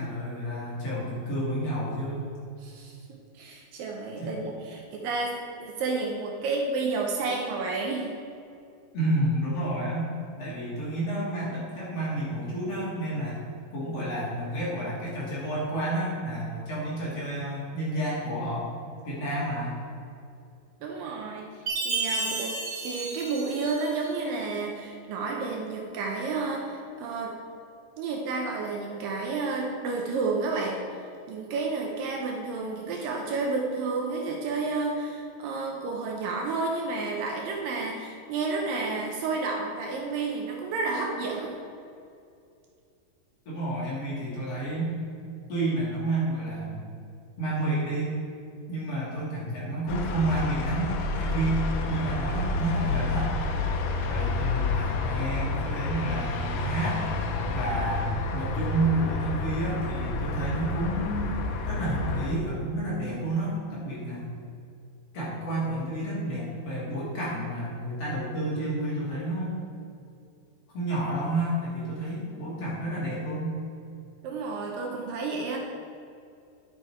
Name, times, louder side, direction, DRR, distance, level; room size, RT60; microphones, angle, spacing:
voice 1, 0.0-2.3 4.2-4.3 8.9-10.1 10.4-13.4 13.7-18.7 19.1-19.8 43.5-44.9 45.5-46.8 47.4-48.1 48.7-53.4 54.0-57.1 57.5-61.2 61.6-64.3 65.1-69.6 70.7-73.5, right 1 dB, 50° left, -7 dB, 2.4 m, -30 dB
voice 2, 2.6-2.9 3.3-8.1 20.8-27.4 28.0-30.8 31.3-41.6 74.2-75.6, right 3 dB, 75° right, 0 dB, 2.3 m, -31 dB
Chime, 21.7-24.1, right 3 dB, 45° right, 2.2 m, -32 dB
sound 1, 49.9-62.3, left 3 dB, 85° left, 1.7 m, -30 dB
10.5 x 6.2 x 4.5 m, 2.5 s
omnidirectional pair, 4.4 m